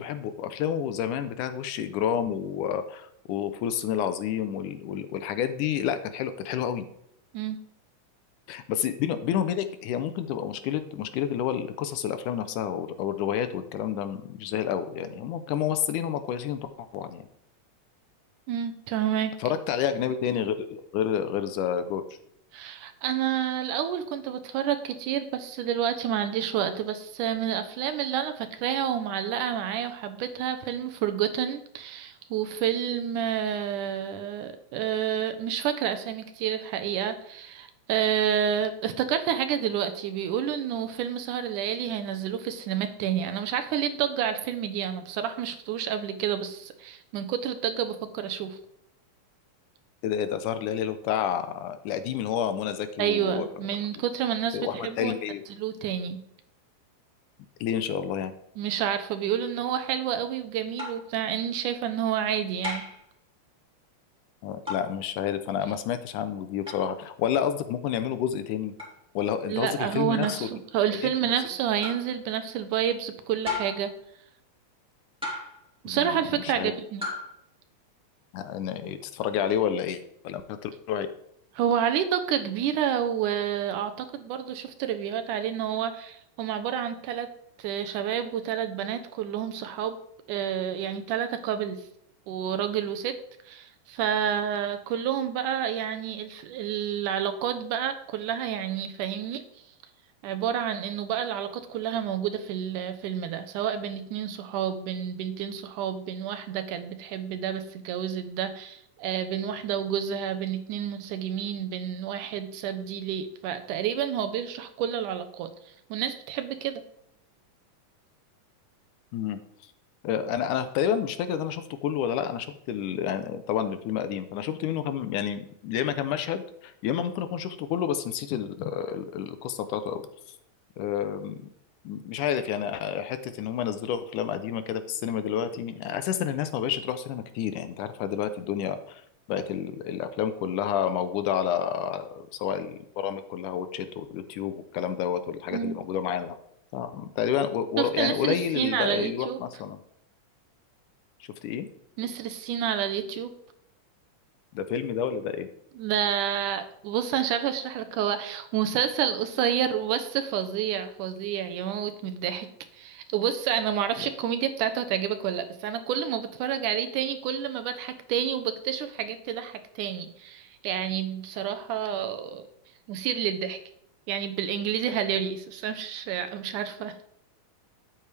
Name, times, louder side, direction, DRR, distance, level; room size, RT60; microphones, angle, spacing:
voice 1, 0.0-6.9 8.5-17.3 19.4-22.0 50.0-53.5 54.5-55.4 57.6-58.3 64.4-68.7 69.2-70.4 71.2-71.3 75.9-76.2 76.4-76.8 78.3-81.1 119.1-119.4 120.0-130.0 130.8-131.4 131.8-139.0 139.3-146.4 146.7-149.8 151.4-151.7 154.5-155.5 164.0-164.1, left 9 dB, 75° left, 10 dB, 2.1 m, -29 dB
voice 2, 18.5-19.3 22.5-48.6 53.0-55.1 55.5-56.2 58.6-62.8 69.5-73.9 75.8-77.1 81.6-87.3 87.6-90.0 90.3-91.9 92.3-93.2 93.5-99.4 100.2-116.8 145.5-145.8 147.8-149.4 152.0-153.3 155.8-162.5 162.7-172.5 172.9-173.6 174.1-177.0, right 9 dB, 75° right, 9 dB, 2.3 m, -29 dB
sound 1, 60.8-61.1 62.6-63.0 64.7-64.9 66.7-66.8 68.8-69.0 70.2-70.5 71.8-72.1 73.4-73.9 75.2-75.7 77.0-77.3, left 3 dB, ahead, 3.1 m, -34 dB
12.0 x 8.4 x 3.4 m, 0.73 s
omnidirectional pair, 3.8 m